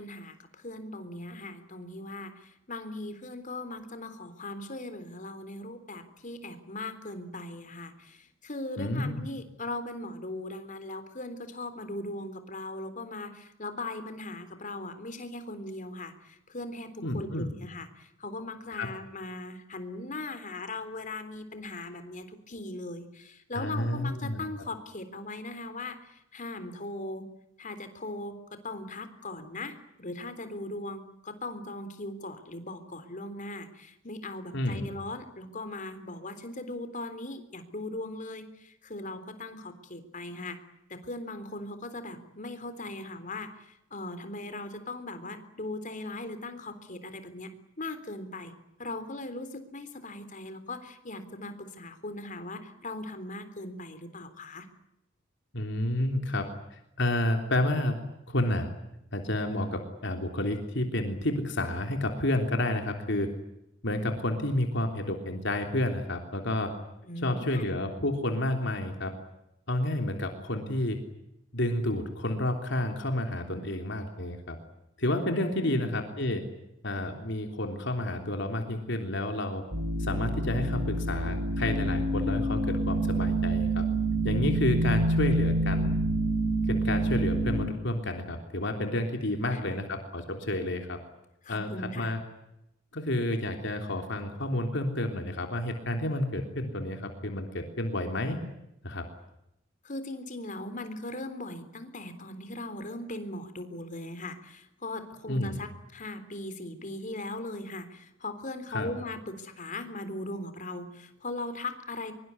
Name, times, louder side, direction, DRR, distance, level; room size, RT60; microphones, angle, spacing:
voice 1, 0.0-27.2 27.6-40.6 40.9-47.5 47.8-48.5 48.8-54.7 67.0-67.7 75.6-76.0 89.5-89.6 91.4-92.1 99.8-112.1, left 2 dB, 40° left, 10 dB, 3.6 m, -39 dB
voice 2, 8.8-9.2 17.0-17.5 18.7-18.9 23.5-24.4 34.5-34.9 55.5-56.5 56.7-57.9 58.3-58.7 59.1-63.3 63.8-66.7 67.2-69.1 69.7-71.0 71.5-74.6 75.0-76.4 76.8-79.6 80.0-83.9 84.2-86.0 86.7-91.0 91.5-92.2 92.9-98.4 98.8-99.1 105.3-105.6 108.7-108.9, left 1 dB, 65° left, 4 dB, 3.5 m, -30 dB
sound 1, 79.7-87.6, right 1 dB, 85° right, 3.3 m, -27 dB
24.0 x 23.5 x 9.7 m, 0.84 s
head